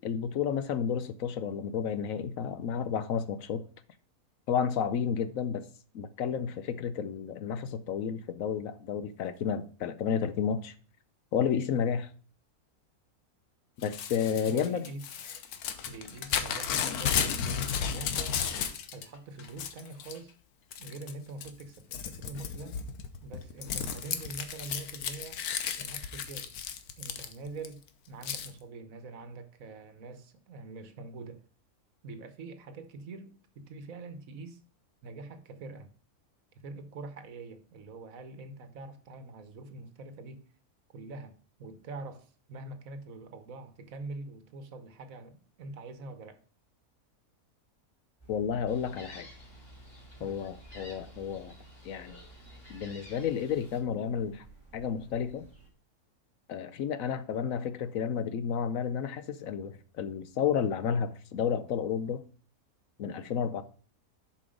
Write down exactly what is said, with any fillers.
البطولة مثلا من دور الستاشر ولا من ربع النهائي، فمع أربع خمس ماتشات طبعا صعبين جدا. بس بتكلم في فكرة ال- النفس الطويل في الدوري، لا دوري ثلاثين تمنية وتلاتين ماتش هو اللي بيقيس النجاح. بس آه، ريال مدريد بيقيس نجاح الاداء الفني، وانت هيتحط في ظروف تانية خالص غير ان انت المفروض تكسب. انت كسبت الماتش ده بس انت مش هتنزل مثلا مية في المية من احسن. انت نازل عندك مصابين، نازل عندك آه، ناس آه، مش موجودة. بيبقى في حاجات كتير بتبتدي فعلا تقيس نجاحك كفرقة، كفرقة كورة حقيقية، اللي هو هل انت هتعرف تتعامل مع الظروف المختلفة دي كلها، وتعرف مهما كانت الأوضاع تكمل وتوصل لحاجة انت عايزها ولا لأ. والله أقول لك على حاجة. هو هو هو يعني بالنسبة لي اللي قدر يكمل ويعمل حاجة مختلفة، آه، في انا اتبنى فكره ريال مدريد نوعا ما، لان انا حاسس ال- الثوره اللي عملها في دوري ابطال اوروبا من ألفين وأربعة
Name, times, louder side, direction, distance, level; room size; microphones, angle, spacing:
voice 1, 0.0-3.6 4.5-5.7 5.9-10.7 11.3-12.1 13.8-14.9 48.3-49.3 50.2-51.5 51.8-52.2 52.7-54.4 54.7-55.5 56.5-62.2 63.0-63.6, left 7 dB, 70° left, 1.0 m, -31 dB
Crumpling crinkling / Tearing, 13.8-19.0 19.4-20.2 20.7-21.1 21.4-27.7 28.2-28.5, left 7 dB, 85° left, 1.3 m, -34 dB
voice 2, 14.5-15.0 15.8-18.4 18.9-20.3 20.8-22.8 23.2-25.4 25.8-26.5 27.0-31.4 32.0-34.6 35.0-35.9 36.6-40.5 40.9-46.4 50.2-50.4, right 3 dB, 65° right, 1.3 m, -44 dB
sound 1, 48.2-55.7, right 2 dB, 20° left, 2.4 m, -54 dB
Gull seagull, 48.7-53.8, left 1 dB, 40° left, 2.5 m, -53 dB
7.2 x 5.4 x 5.1 m
omnidirectional pair, 1.6 m